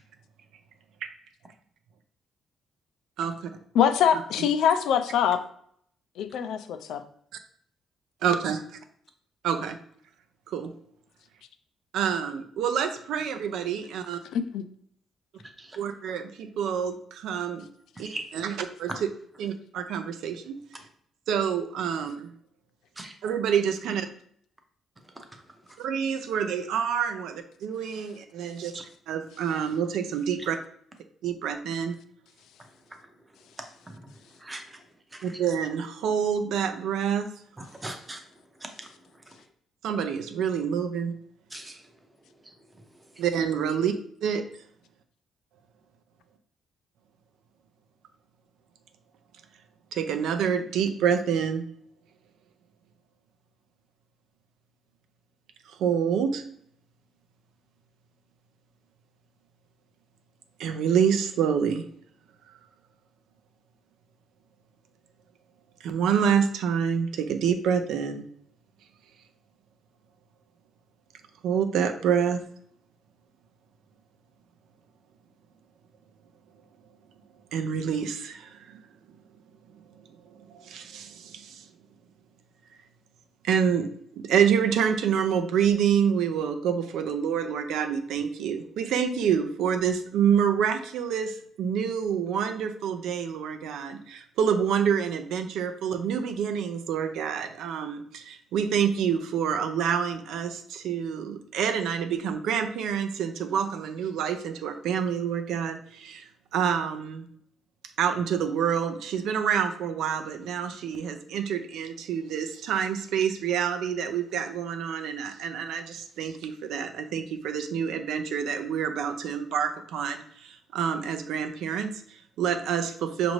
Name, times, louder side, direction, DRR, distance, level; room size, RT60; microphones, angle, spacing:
voice 1, 3.2-3.5 8.2-8.6 9.4-9.8 10.5-10.7 11.9-14.2 15.8-17.6 18.0-18.1 18.3-18.5 18.8-18.9 19.4-20.6 21.3-22.3 23.2-24.1 25.8-27.3 27.6-28.7 29.1-30.6 31.2-32.0 35.2-37.3 39.8-41.2 43.2-43.9 44.2-44.4 49.9-51.7 55.7-56.4 60.6-61.9 65.8-68.3 71.4-72.4 77.5-78.8 80.3-81.7 83.4-83.9 84.2-106.2 106.5-107.2 108.0-123.3, right 7 dB, 85° right, 7 dB, 0.4 m, -27 dB
voice 2, 3.7-5.4 6.2-6.6 6.9-7.0 14.3-14.6, left 8 dB, 85° left, 9 dB, 0.4 m, -23 dB
voice 3, 18.0-18.6 18.9-19.0 20.7-20.8 23.0-23.1 25.0-25.4 28.7-28.8 32.9-33.0 33.6-34.8 35.1-35.4 37.6-38.2 38.6-39.4 41.5-41.9 42.4-43.2, right 1 dB, 15° right, 4 dB, 0.6 m, -42 dB
5.2 x 2.5 x 3.1 m, 0.64 s
cardioid pair, 150°, 0 cm